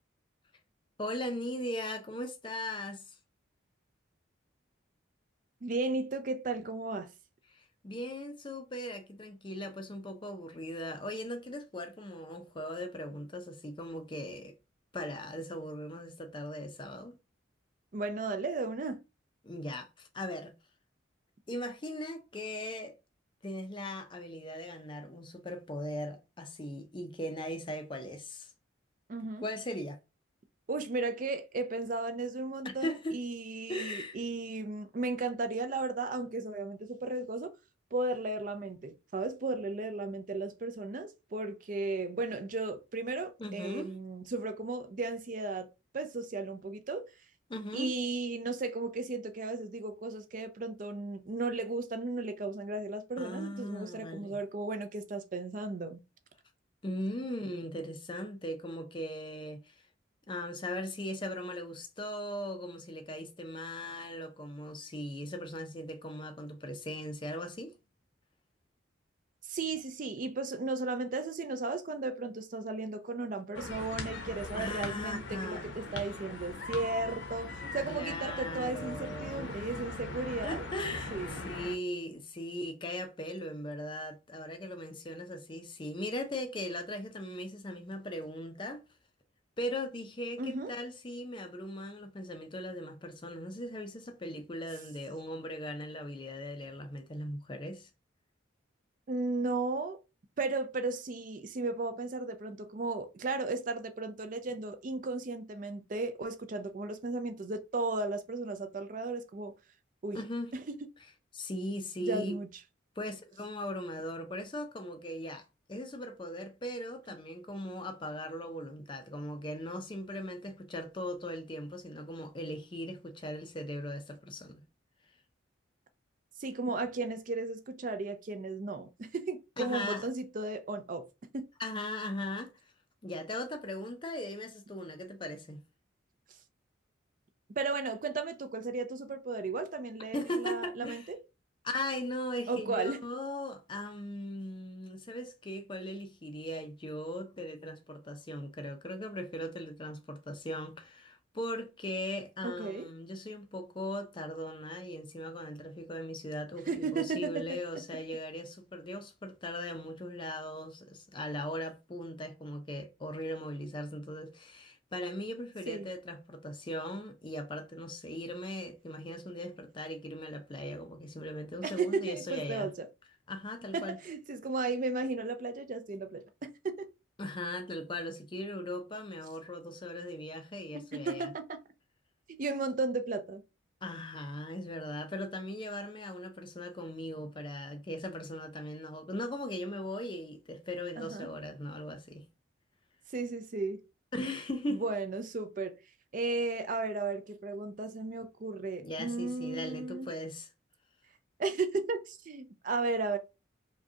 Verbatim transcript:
Hola Nidia, ¿cómo estás? Bien, ¿y tú qué tal? ¿Cómo vas? Bien, súper, aquí tranquila, pues un poco aburrida. Oye, ¿no quieres jugar como un juego de preguntas así como que para desaburrirnos esta tarde de sábado? Bueno, dale de una. Ya, a ver, imagina que tienes la habilidad de ganar un superpoder así y que nadie sabe cuál es. ¿Cuál Ujú. sería? Uy, mira que he pensado en eso un montón y, y mm, me encantaría, la verdad, aunque es obviamente súper riesgoso, poder leer la mente, ¿sabes? Poderle leer la mente a las personas porque, bueno, yo primero Ujú, em, sufro como de ansiedad, pues social un poquito. ujú. Y no sé, como que siento que a veces digo cosas que de pronto n- no le gustan o no le causan gracia a las personas, entonces me Ah, gustaría como vale. saber como, bueno, ¿qué estás pensando? Mm, interesante, como que ah, saber si esa broma le gustó, como si le caíste mal o como si esa persona se siente cómoda con tu presencia, algo así. Sí, sí, sí, y pues no solamente eso, sino sabes cuando de pronto estás saliendo con una persona y quieres saber realmente que lo que te Ah, está diciendo es cierto, o sea, como quitarte toda esa claro. incertidumbre y esa inseguridad. Sí. Sí, sí, cae a pelo, en verdad. Ahora que lo mencionas así, sí. Mírate que la otra vez yo también me hice esa misma pregunta, pero dije, ¿qué Ujú. tal si me abruman los pensamientos de las demás personas? No sé si has visto esa película donde un hombre gana la habilidad de leer las mentes de las mujeres. No, pero, pero sí, sí me puedo pensar de pronto como, claro, estar de pronto leyendo inconscientemente o escuchando como los pensamientos de todas las personas a tu alrededor es como, uy, Ujú. Sí, ya es sí, mucho. puede ser como abrumador. Por eso como que ya, ese superpoder, pero también como apagarlo a voluntad, como que no simplemente escuchar todo todo el tiempo, sino como elegir escuchar el cerebro de esta persona. Sí, como a quienes quieres escuchar y a quienes no, como un Ajá, botoncito de on-off. ajá, ajá. Ya, te hago otra pregunta y ahí me haces tú una, ¿qué te parece? Pero bueno, cuéntame tú, ¿cuál sería tu superpoder? ¿Igual también leer la, la mente? Ay, no, es ¿O que cuál? yo, am, ¿sabes qué? ¿Cuál elegiría yo? Teletransportación, creo. Creo que prefiero teletransportación porque Ok. am, yo soy un poco tardona y encima con el tráfico de mi ciudad, uf, imposible. O sea, llegaría súper, llego súper tarde a muchos lados, es- a la hora punta, es como que horrible movilizarse. Entonces, para mí yo prefería Sí. teletransportación y aparte, no sé, irme, te imaginas un día despertar y que irme a la playa, como que simplemente un segundo y estoy Pues te vas allá. ya. Ajá, tal cual. Si es como ahí me imagino la playa, ya estoy en la playa. Ajá, tal cual. O si quiero ir a Europa, me ahorro doce horas de viaje y ya estoy allá. Y un montón de plata. Ajá, es verdad, pero también llevarme a una persona conmigo para que esa persona también no, no como que yo me voy y te espero en doce Ajá. horas, ¿no? Algo así. Sí, sí, sí. Bueno, súper. Eh, a ver, a ver, ¿qué pregunta se me ocurre? Ya, sí, sí, dale, tú Mm, puedes. A ver, a ver.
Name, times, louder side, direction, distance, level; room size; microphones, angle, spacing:
voice 1, 1.0-3.2 7.5-14.5 14.9-17.2 19.4-20.5 21.5-22.9 23.4-28.5 29.4-30.0 32.6-33.2 33.7-34.2 43.4-43.9 47.5-47.9 53.2-54.4 56.8-59.9 60.3-67.7 74.5-75.7 77.9-79.6 80.4-88.8 89.6-97.9 110.1-110.5 111.3-112.4 113.0-124.6 129.6-130.1 131.6-132.7 133.0-135.6 140.1-141.1 141.6-172.7 173.3-174.0 177.2-181.3 183.8-192.3 194.1-194.8 198.8-200.5, left 1 dB, 25° left, 0.5 m, -39 dB
voice 2, 5.6-7.1 17.9-19.0 29.1-29.4 30.7-37.5 37.9-45.7 45.9-47.1 47.7-56.0 69.5-80.7 81.1-81.5 90.4-90.7 99.1-100.0 100.4-109.5 110.0-110.2 110.5-110.8 112.0-112.5 126.4-131.1 131.3-131.5 137.6-141.2 142.5-143.0 152.4-152.9 156.7-157.4 165.7-165.8 171.6-172.9 173.7-176.9 180.9-181.6 182.3-183.4 191.0-191.3 193.1-193.8 194.7-195.8 196.1-200.1 201.4-203.2, right 3 dB, 40° right, 0.4 m, -35 dB
sound 1, 73.5-81.7, left 2 dB, 65° left, 0.8 m, -41 dB
4.8 x 2.3 x 2.7 m
head